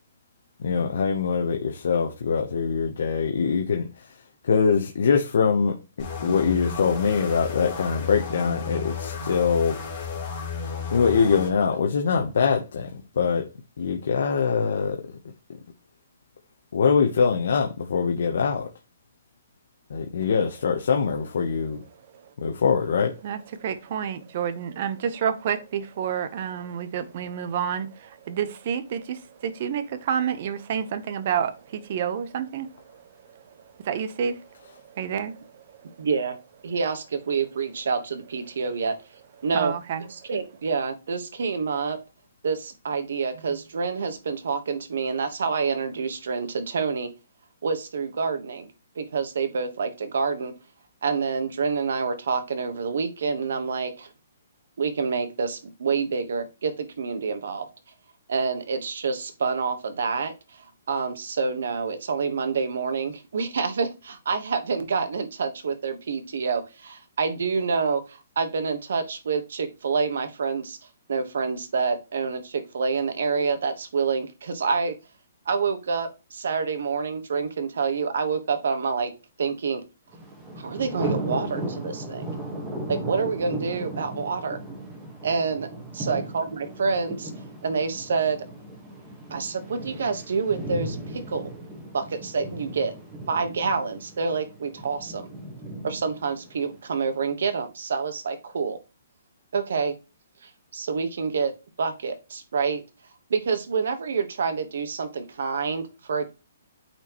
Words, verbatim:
You know, how do you motivate yourself to go out through your day? You, you can, because just from what you just told me about that kind of breakdown, it is still what you're giving out, which is not a bad thing, but you gotta, what are we filling up before we give out? You gotta start somewhere before you move forward, right? That's a great point, Jordan. Um, just real quick before um, we go, we move on. Did Steve, did you did you make a comment? You were saying something about P T O or something? Is that you, Steve? Are you there? Yeah. He asked if we've reached out to the P T O yet. No. Oh, okay. This came, yeah, this came up, this idea, because Dren has been talking to me, and that's how I introduced Dren to Tony, was through gardening, because they both like to garden. And then Dren and I were talking over the weekend, and I'm like, we can make this way bigger, get the community involved. And it's just spun off of that. Um, so no, it's only Monday morning. We haven't, I haven't gotten in touch with their P T O. I do know I've been in touch with Chick-fil-A. My friends know friends that own a Chick-fil-A in the area that's willing, because I, I woke up Saturday morning, Dren can tell you, I woke up and I'm like thinking, how are they going to get water to this thing? Like, what are we going to do about water? And so I called my friends, and they said, I said, what do you guys do with those pickle buckets that you get, five gallons? They're like, we toss them. Or sometimes people come over and get them. So I was like, cool. Okay, so we can get buckets, right? Because whenever you're trying to do something kind for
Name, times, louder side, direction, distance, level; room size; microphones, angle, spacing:
voice 1, 0.6-3.9 4.5-5.7 6.2-9.8 10.9-12.9 13.2-13.4 13.8-15.0 16.7-18.7 19.9-21.8 22.4-23.1, left 6 dB, 65° left, 0.9 m, -23 dB
sound 1, 6.0-11.5, left 4 dB, 30° left, 2.3 m, -33 dB
voice 2, 23.2-33.0 33.3-33.4 33.8-35.6 39.5-40.0, right 8 dB, 45° right, 0.9 m, -29 dB
voice 3, 36.0-36.4 36.6-39.0 39.4-39.7 40.0-42.0 42.4-47.1 47.6-48.7 48.9-50.5 51.0-54.1 54.8-57.7 58.3-70.8 71.1-74.9 75.5-79.1 79.4-79.8 80.6-82.3 82.9-84.6 85.2-85.7 85.9-87.3 87.6-88.5 89.3-91.5 91.9-92.9 93.3-95.3 95.8-98.8 99.5-99.9 100.4-101.5 101.8-102.8 103.3-106.3, right 5 dB, 70° right, 1.3 m, -27 dB
Thunder, 80.1-97.1, right 1 dB, 10° right, 1.5 m, -36 dB
9.0 x 4.3 x 3.0 m
hypercardioid pair, 160°, 0 cm